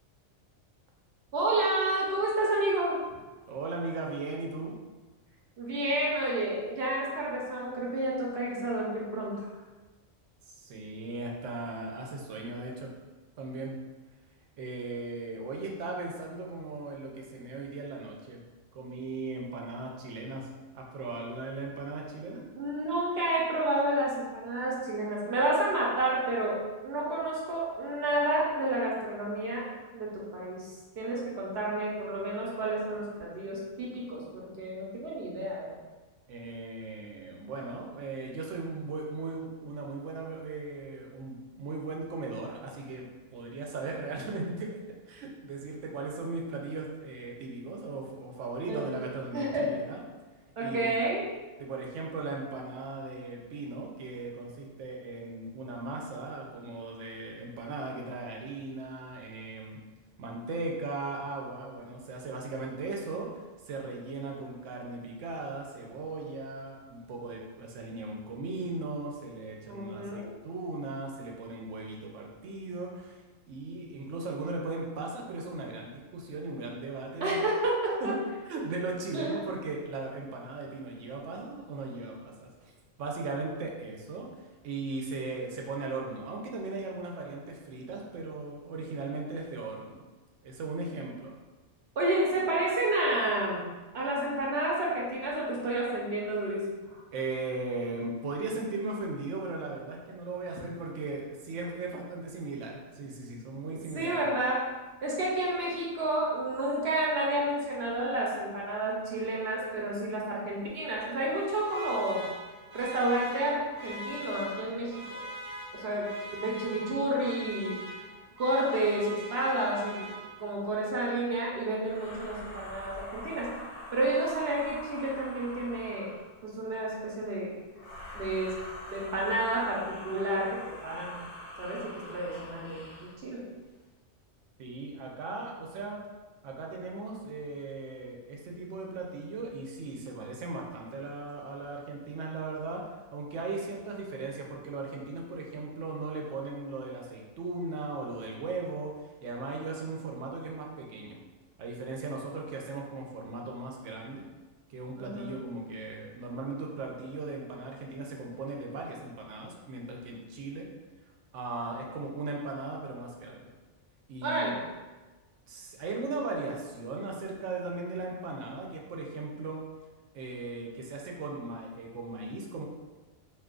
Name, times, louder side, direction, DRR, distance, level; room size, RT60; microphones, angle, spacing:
voice 1, 1.3-3.0 5.6-9.5 22.5-29.7 29.9-35.8 48.7-48.9 49.3-49.8 50.6-51.3 69.7-70.3 77.2-78.2 78.6-78.7 79.1-79.4 92.0-93.7 93.9-97.0 103.7-104.6 105.0-112.2 112.7-115.2 115.7-117.8 118.4-120.1 120.4-123.5 123.9-126.1 126.4-127.6 128.1-128.6 128.9-131.2 131.6-133.5 155.0-155.3 164.2-164.6, right 1 dB, 60° right, -3 dB, 0.9 m, -30 dB
voice 2, 3.5-4.7 10.5-12.9 13.4-13.7 14.6-18.4 18.7-20.5 20.7-22.4 36.3-50.0 50.6-51.0 51.6-59.8 60.2-73.2 73.5-77.4 78.0-78.2 78.5-82.7 83.0-90.0 90.4-91.4 97.1-104.3 134.6-136.0 136.4-151.2 151.6-154.3 154.7-160.7 161.3-163.3 164.1-164.6 165.4-169.6 170.1-172.6, right 3 dB, 90° right, 0 dB, 0.9 m, -37 dB
Alarm, 111.2-120.7, right 1 dB, 35° right, 0.7 m, -43 dB
sound 1, 121.8-126.4 127.7-133.2, left 1 dB, 75° left, 1.0 m, -44 dB
2.6 x 2.4 x 3.6 m, 1.2 s
omnidirectional pair, 1.2 m